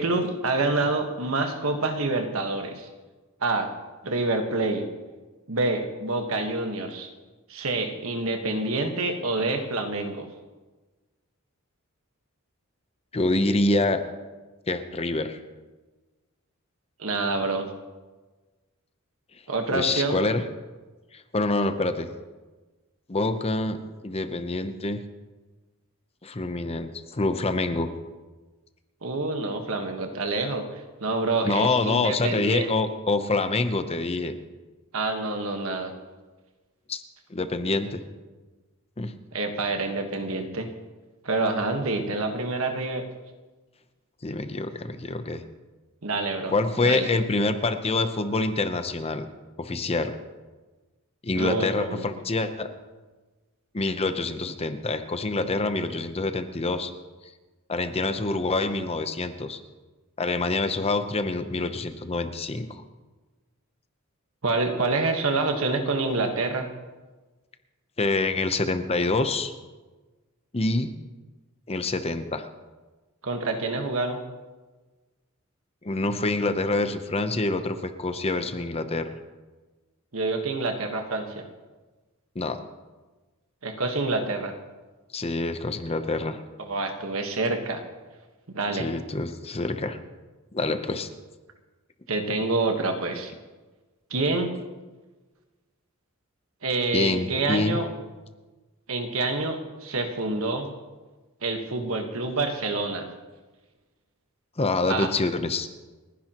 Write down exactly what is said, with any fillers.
club ha ganado más Copas Libertadores? A. River Plate. B. Boca Juniors. C. Independiente o D. Flamengo. Yo diría que es River. Nada, bro. ¿Otra pues, opción? ¿Cuál era? Bueno, no, no, espérate. Boca, Independiente, Fluminense, Flu, Flamengo. Uh, no, Flamengo está lejos. No, bro. No, no, o sea, te dije, o, o Flamengo te dije. Ah, no, no, nada. Independiente. Epa, era Independiente. Pero ajá, dijiste en la primera River. Sí, me equivoqué, me equivoqué. Dale, bro. ¿Cuál fue el primer partido de fútbol internacional oficial? Inglaterra, no. Francia, mil ochocientos setenta. Escocia, Inglaterra, mil ochocientos setenta y dos. Argentina versus Uruguay, mil novecientos. Alemania versus Austria, mil ochocientos noventa y cinco. ¿Cuál, ¿Cuáles son las opciones con Inglaterra? En el setenta y dos y en el setenta. ¿Contra quiénes jugaron? Uno fue Inglaterra versus Francia y el otro fue Escocia versus Inglaterra. Yo digo que Inglaterra-Francia. No. ¿Escocia-Inglaterra? Sí, Escocia-Inglaterra. Oh, estuve cerca. Dale. Sí, estuve cerca. Dale, pues. Te tengo otra, pues. ¿Quién? Eh, ¿Quién? ¿Qué año, ¿En qué año se fundó el Fútbol Club Barcelona? Ah, dale opciones.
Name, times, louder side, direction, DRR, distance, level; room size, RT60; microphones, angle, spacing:
voice 1, 0.0-2.9 3.4-3.7 4.0-4.9 5.5-7.1 7.5-10.3 17.0-17.7 19.5-20.2 29.0-32.7 34.9-35.9 39.3-40.7 41.2-43.1 46.0-47.1 51.4-52.2 64.4-66.7 73.2-74.2 80.1-81.5 83.6-84.5 86.6-87.8 88.5-88.9 92.1-93.3 94.1-94.5 96.6-97.9 98.9-100.7 101.4-103.1 104.9-105.1, right 3 dB, 70° right, 5 dB, 1.4 m, -27 dB
voice 2, 13.1-14.0 14.7-15.4 19.7-20.4 21.1-22.1 23.1-23.8 24.0-25.0 26.2-27.9 31.4-34.3 36.9-37.0 37.3-38.0 39.0-39.1 44.2-45.4 46.5-49.3 49.6-50.1 51.2-52.7 53.7-56.9 57.7-59.6 60.2-62.8 68.0-69.5 70.5-70.9 71.7-72.5 75.8-79.1 82.3-82.6 85.1-86.4 88.7-90.0 90.5-91.1 96.9-97.8 104.6-105.7, left 2 dB, 30° left, 9 dB, 0.8 m, -26 dB
30.0 x 10.5 x 3.0 m, 1.3 s
head